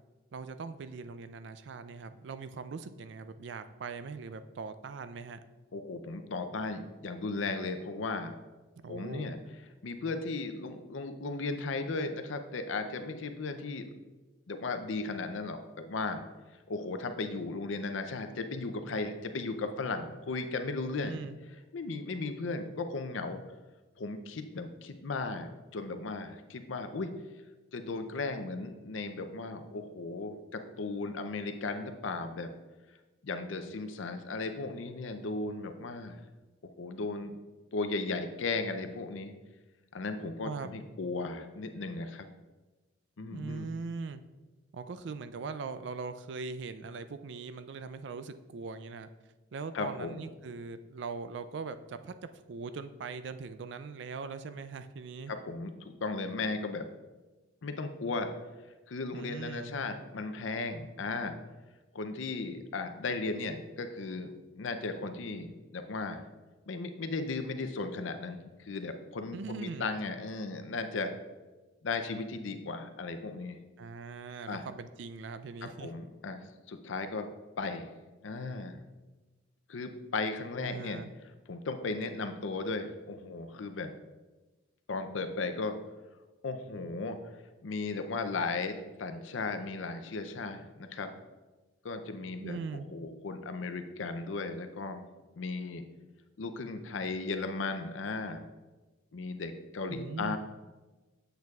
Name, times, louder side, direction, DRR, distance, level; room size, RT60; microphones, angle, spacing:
voice 1, 0.3-5.4 8.8-9.3 20.1-20.2 21.0-21.4 40.4-40.7 43.3-44.2 44.7-49.1 49.5-55.3 59.1-59.8 69.3-70.0 73.8-75.9 80.6-81.1 92.4-92.9 99.9-100.4, right 4 dB, 65° right, 11 dB, 0.4 m, -41 dB
voice 2, 5.7-8.3 8.9-9.4 9.8-13.9 14.5-16.2 16.7-21.2 21.7-23.4 24.0-27.1 27.7-32.5 33.2-36.2 36.8-37.3 37.7-39.3 39.9-42.3 43.2-43.7 49.7-50.2 55.3-55.7 56.0-56.9 57.6-58.3 58.9-61.4 61.9-66.2 66.7-71.1 71.8-73.6 74.5-74.6 75.6-76.4 76.7-77.3 77.6-77.9 78.2-78.8 79.7-81.0 81.5-83.9 84.9-85.8 86.4-87.2 87.6-88.7 89.0-91.1 91.8-92.6 92.9-95.0 95.4-95.8 96.4-98.5 99.1-100.4, left 3 dB, 85° left, 8 dB, 0.6 m, -36 dB
7.9 x 6.7 x 2.4 m, 1.2 s
head